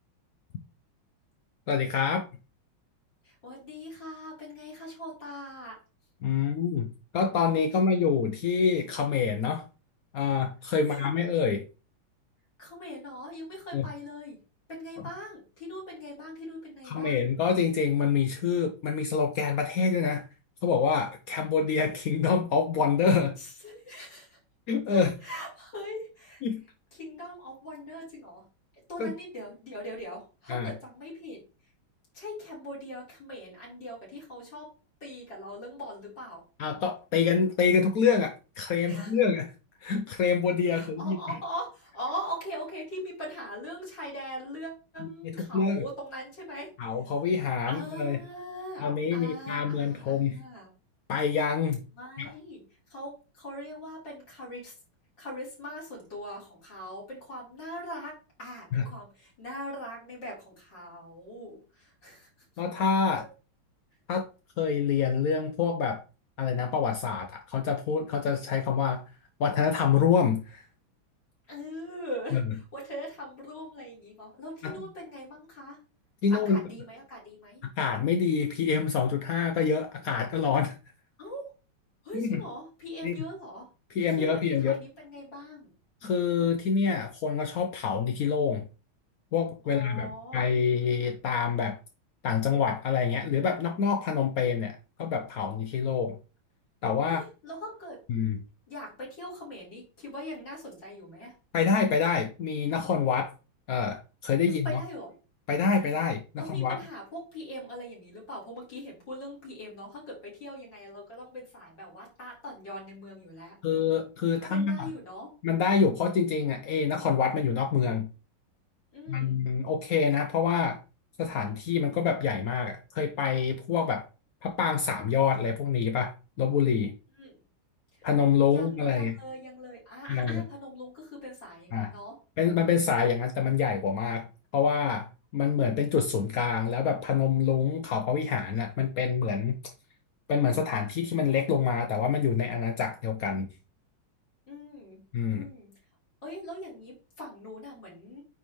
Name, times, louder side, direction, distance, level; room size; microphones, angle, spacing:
voice 1, 1.7-2.3 6.2-9.7 10.1-11.6 13.7-13.9 16.9-20.3 20.6-23.3 24.7-25.1 26.4-26.6 29.0-29.1 30.5-30.7 36.6-39.5 39.8-41.2 45.2-45.8 46.8-48.2 48.8-50.4 51.1-51.8 52.2-52.3 58.7-58.8 62.6-63.3 64.1-64.3 64.6-66.0 66.4-69.0 69.4-70.6 72.3-72.4 74.6-74.7 76.2-76.6 77.8-80.8 82.1-82.3 83.0-83.1 83.9-84.8 86.0-88.6 89.3-91.8 92.2-96.2 96.8-97.2 98.1-98.4 101.5-103.3 103.7-104.8 105.5-106.8 113.6-114.9 115.4-118.1 119.1-120.8 121.2-124.1 124.4-126.9 128.0-129.2 130.1-130.4 131.7-131.9 132.4-134.3 134.5-139.6 140.3-143.5 145.1-145.5, left 6 dB, 80° left, 0.8 m, -26 dB
voice 2, 3.2-5.8 10.8-11.1 12.6-14.4 14.7-17.2 23.4-24.4 24.9-26.4 27.0-28.5 28.9-31.4 32.1-34.7 35.0-36.4 38.9-39.1 40.7-46.7 47.7-50.7 52.0-54.7 55.2-62.3 71.5-75.8 76.3-77.6 81.2-81.5 82.0-83.7 84.2-85.7 89.6-90.4 97.0-98.0 98.7-101.3 104.4-105.2 106.4-113.6 114.4-115.3 118.9-119.4 127.2-127.4 128.5-132.2 144.5-145.0 145.3-145.7 146.2-148.2, equal, 55° left, 4.3 m, -41 dB
9.3 x 3.5 x 3.1 m
omnidirectional pair, 2.3 m